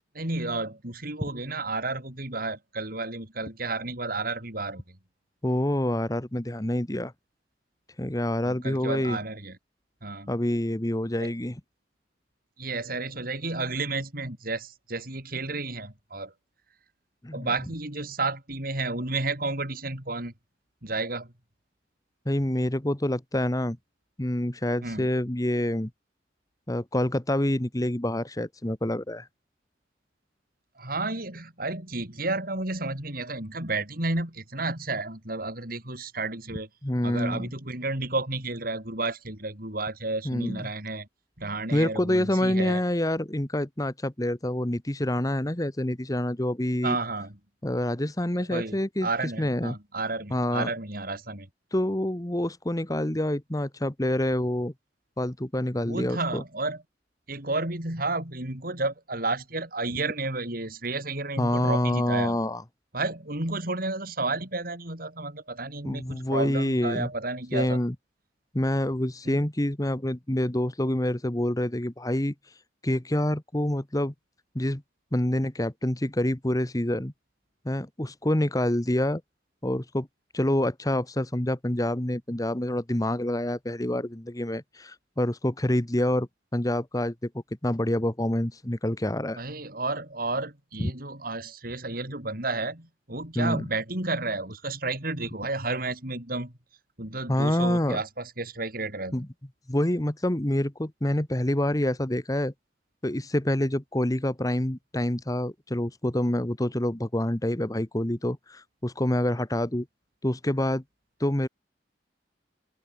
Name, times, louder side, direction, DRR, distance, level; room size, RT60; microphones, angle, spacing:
voice 1, 0.1-5.0 8.4-9.6 10.0-10.3 11.2-11.3 12.6-16.3 17.3-20.3 20.8-21.3 24.8-25.1 30.8-36.7 37.0-41.1 41.4-42.8 46.8-47.4 48.3-51.5 55.8-56.8 57.3-62.4 62.9-67.8 69.3-69.4 89.4-96.5 97.0-99.2, right 3 dB, 50° right, 5.4 m, -32 dB
voice 2, 5.4-7.1 8.0-9.2 10.3-11.6 17.2-17.5 22.2-23.8 24.2-25.9 26.7-29.3 36.8-37.5 40.2-40.7 41.7-47.0 47.6-49.1 49.4-49.8 50.3-50.7 51.7-54.7 55.2-56.4 61.4-62.6 65.8-67.1 67.5-67.9 68.5-72.3 72.8-74.1 74.5-74.8 75.1-77.1 77.6-79.2 79.6-80.1 80.3-87.3 87.6-89.4 90.8-90.9 93.3-93.7 97.3-98.0 99.1-99.3 99.7-102.5 103.0-109.9 110.2-110.8 111.2-111.5, left 1 dB, 20° left, 1.3 m, -27 dB
open air
head